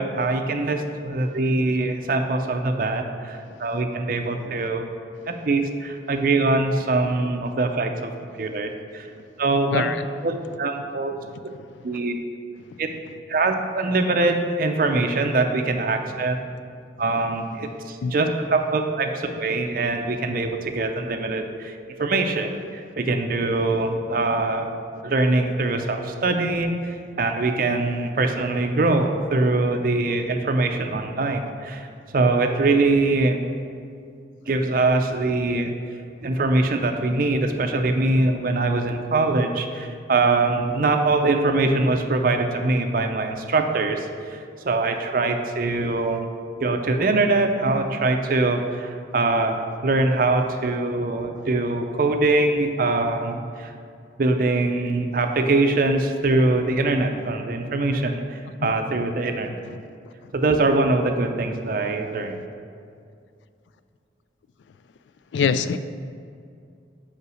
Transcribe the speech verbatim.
Uh, you can test the samples of the bat. Uh, we can be able to at least agree on some of the effects of computers. So one All right. good examples would be it has unlimited information that we can access. Um, it's just a couple of types away, and we can be able to get unlimited information. We can do uh, learning through self-study, and we can personally grow through the information online. So it really gives us the information that we need, especially me when I was in college. Um, not all the information was provided to me by my instructors. So I tried to go to the internet, I'll try to uh, learn how to do coding, um, building applications through the internet, on the information uh, through the internet. So those are one of the good things that I learned. Yes.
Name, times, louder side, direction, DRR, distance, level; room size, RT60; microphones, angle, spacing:
voice 1, 0.0-4.9 5.3-8.1 8.4-9.1 9.4-9.9 10.2-11.1 11.8-12.2 12.8-12.9 13.3-16.4 17.0-24.7 25.0-31.9 32.1-33.4 34.5-35.7 36.2-44.4 44.6-46.2 46.6-53.7 54.2-59.5 60.3-62.3, right 2 dB, 50° right, 4 dB, 0.5 m, -23 dB
voice 2, 9.7-10.0 18.0-18.1 58.6-58.7 65.3-65.8, left 6 dB, 80° left, 12 dB, 0.3 m, -23 dB
5.6 x 5.0 x 6.2 m, 2.3 s
head